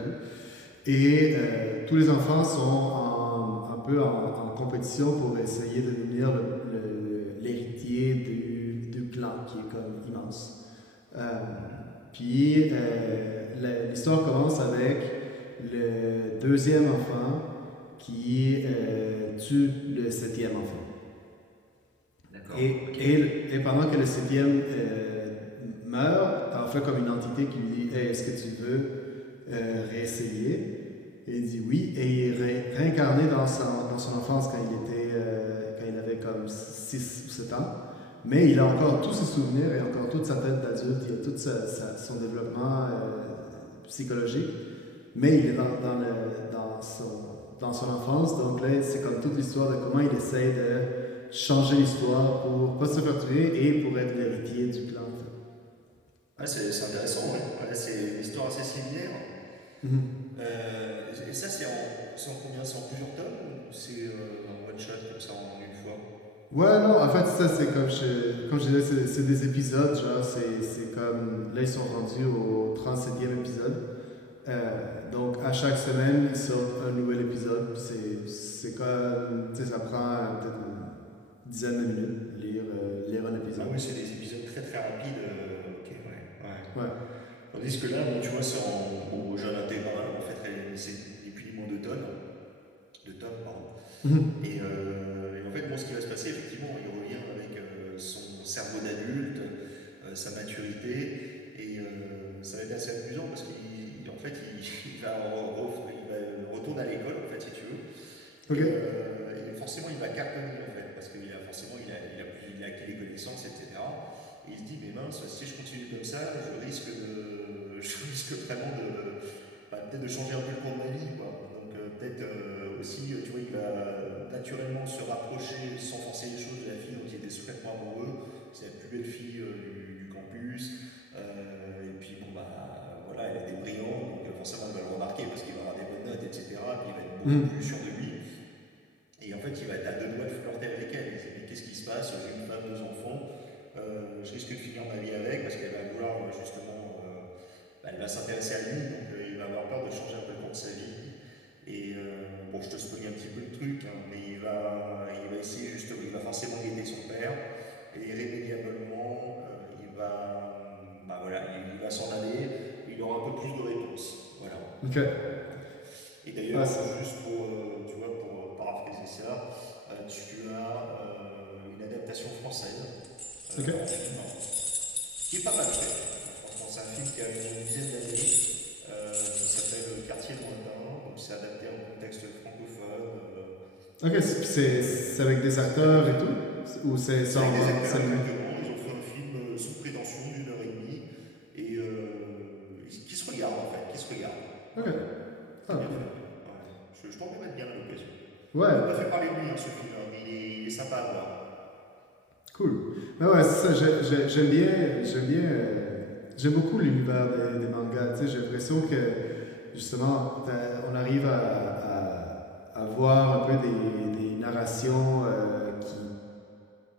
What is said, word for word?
Et euh, tous les enfants sont en, un peu en, en compétition pour essayer de devenir l'héritier du, du clan, qui est comme immense. Euh, puis euh, l'histoire commence avec le deuxième enfant qui euh, tue le septième enfant. D'accord. Et, okay. et, et pendant que le septième euh, meurt, t'en fais comme une entité qui lui dit hey, « Est-ce que tu veux euh, réessayer ?» Et il dit oui, et il est ré réincarné dans son, dans son enfance quand il, était, euh, quand il avait comme six ou sept ans. Mais il a encore tous ses souvenirs et encore toute sa tête d'adulte, il a tout sa, sa, son développement euh, psychologique. Mais il est dans, dans, le, dans, son, dans son enfance, donc là, c'est comme toute l'histoire de comment il essaie de changer l'histoire pour ne pas se faire tuer et pour être l'héritier du clan. En fait. Ah, c'est intéressant, oui. Ouais, c'est une histoire assez similaire. Mm-hmm. euh, et ça, c'est en, en combien? C'est en plusieurs tomes ou c'est euh, un one-shot comme ça en une fois? Ouais, non, en fait, ça, c'est comme je, comme je disais, c'est des épisodes, genre, c'est comme, là, ils sont rendus au trente-septième épisode. Euh, donc, à chaque semaine, ils sortent un nouvel épisode. C'est comme, tu sais, ça prend peut-être une dizaine de minutes de lire, euh, lire un épisode. Ah oui, c'est des épisodes très très rapides. Euh, ok, ouais. ouais. ouais. Tandis que là, bon, tu vois, c'est en jeune intégral, en fait, c'est et puis moins de tonnes, de tomes, pardon. Mm-hmm. et, euh, et en fait, bon, ce qui va se passer, effectivement, il revient avec euh, son cerveau d'adulte, euh, sa maturité, et euh, ça va être assez amusant parce qu'en fait, il, il, va, il va retourner à l'école, en fait, si tu veux. Okay. Et, euh, et forcément, il va cartonner, en fait, parce que il a, forcément, il a, il, a, il a acquis les connaissances, et cetera. Et il se dit, mais mince, si je continue comme ça, je risque, de, je risque vraiment de, bah, peut-être de changer un peu le cours de ma vie, quoi. Donc euh, peut-être euh, aussi, tu vois, il va naturellement se rapprocher, sans forcer les choses, de la fille dont il était secrètement amoureux. C'est la plus belle fille euh, du, du campus. Euh, et puis, bon, bah, voilà, elle est brillante, donc forcément, il va le remarquer parce qu'il va avoir des bonnes notes, et cetera. Puis il va être beaucoup mmh. plus sûr de lui. Et en fait, il va être à deux doigts de flirter avec elle. Il se dit, mais qu'est-ce qui se passe? J'ai une femme, deux enfants. Euh, je risque de finir ma vie avec parce qu'elle va vouloir justement, euh, bah, elle va s'intéresser à lui, donc euh, il va avoir peur de changer un peu le cours de sa vie. Et euh, bon, je te spoil un petit peu le truc, hein, mais il va, il va essayer justement, il va forcément guetter son père et irrémédiablement, euh, il va, bah voilà, il, il va s'en aller, il aura un peu plus de réponses. Voilà. Ok. Et d'ailleurs, ah, juste pour, euh, tu vois, pour paraphraser ça, euh, tu as euh, une adaptation française. Ok. Euh, qui est pas mal fait. Franchement, c'est un film qui a une dizaine d'années, euh, qui s'appelle Quartier lointain, donc c'est adapté en contexte francophone. Euh... Ok, c'est avec des acteurs et tout? Ou c'est sans avec des acteurs, exactement. Ils ont fait un film euh, sous prétention d'une heure et demie, et euh, qui se regarde en fait, qui se regarde. Ok. Ah, bien fait. Ouais. Je, je t'en vais mettre bien à l'occasion. Ouais. On n'a pas fait parler de lui, hein, ce film, hein, mais il est, il est sympa à voir. Cool. Ben ouais, c'est ça, j'aime bien, j'aime bien, euh, j'aime beaucoup l'univers des, des mangas, tu sais, j'ai l'impression que, justement, on arrive à, à, à voir un peu des, des narrations euh, qui,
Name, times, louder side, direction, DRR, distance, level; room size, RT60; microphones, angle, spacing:
voice 1, 0.0-10.5 11.1-11.6 12.1-15.1 15.6-17.4 18.0-20.8 22.5-22.7 23.0-28.9 29.5-30.6 31.3-37.7 38.2-43.4 43.9-44.5 45.1-50.8 51.3-55.3 56.4-56.5 59.8-60.0 66.5-73.8 74.4-80.9 81.4-83.8 86.7-86.9 94.0-94.2 108.5-108.7 137.2-137.5 164.8-165.1 166.5-166.9 173.6-173.7 184.0-186.3 186.7-188.2 194.8-194.9 195.7-196.0 198.5-198.9 202.5-209.2 209.7-212.4 212.7-216.1, left 1 dB, 85° left, 2 dB, 0.7 m, -27 dB
voice 2, 22.3-22.7 22.9-23.1 45.2-45.5 56.4-59.9 60.4-66.0 83.6-86.7 87.0-92.2 93.0-94.1 94.4-138.4 139.2-172.9 173.5-174.3 175.2-175.9 176.2-178.3 178.8-183.6 184.2-185.2 185.8-186.2 187.0-194.4 194.7-195.1 195.7-198.1 198.7-201.3 203.6-203.7, right 1 dB, 70° right, -1 dB, 1.1 m, -37 dB
sound 1, 173.0-180.5, left 1 dB, ahead, 0.6 m, -33 dB
9.3 x 8.4 x 2.6 m, 2.6 s
head